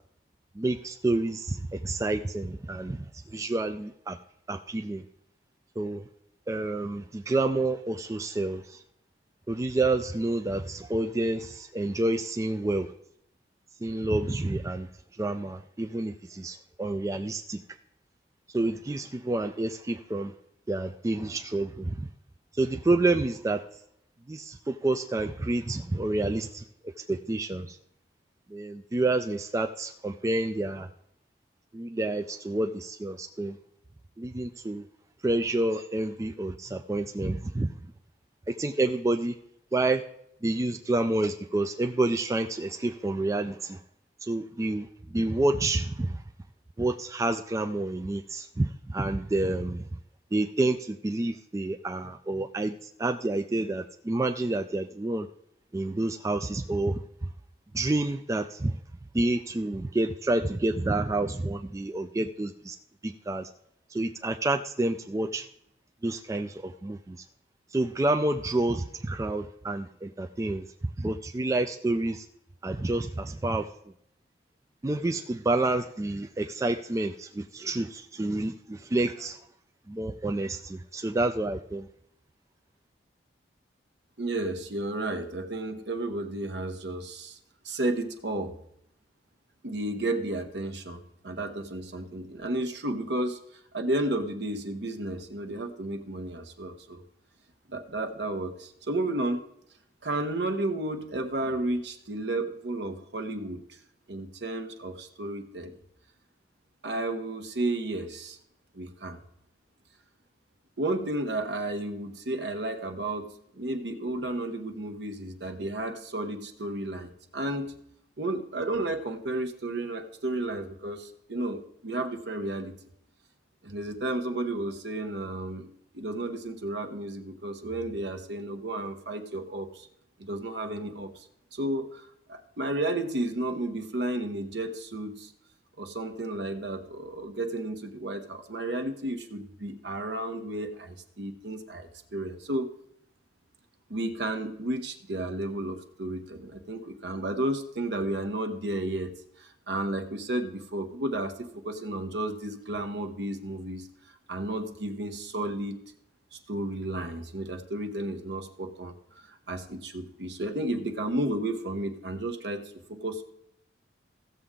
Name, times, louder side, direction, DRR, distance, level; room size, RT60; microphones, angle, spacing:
voice 1, 0.6-4.2 4.5-5.0 5.8-6.0 6.5-8.8 9.5-12.9 13.8-14.9 15.2-17.6 18.5-20.3 20.7-22.1 22.6-23.6 24.3-26.6 27.1-27.8 28.5-30.9 31.7-33.6 34.2-34.9 35.2-37.7 38.5-39.4 39.7-40.0 40.4-43.8 44.2-44.9 45.1-46.2 46.8-49.9 50.3-55.3 55.7-57.0 57.7-58.8 59.1-62.8 63.0-63.5 63.9-65.5 66.0-67.2 67.7-70.7 71.0-72.3 72.6-73.7 74.8-79.4 79.9-81.9, right 2 dB, 15° right, 7 dB, 0.3 m, -29 dB
voice 2, 84.2-87.4 87.6-88.5 89.6-93.4 93.7-97.0 97.7-99.4 100.0-103.6 104.1-105.7 106.8-108.4 108.7-109.2 110.8-113.3 113.5-117.7 118.2-122.7 123.6-125.7 125.9-129.9 130.2-131.2 131.5-135.3 135.8-142.7 143.9-149.1 149.4-153.9 154.3-155.8 156.3-158.9 159.3-163.2, right 1 dB, 70° right, 7 dB, 1.0 m, -32 dB
15.5 x 6.9 x 3.7 m, 0.74 s
head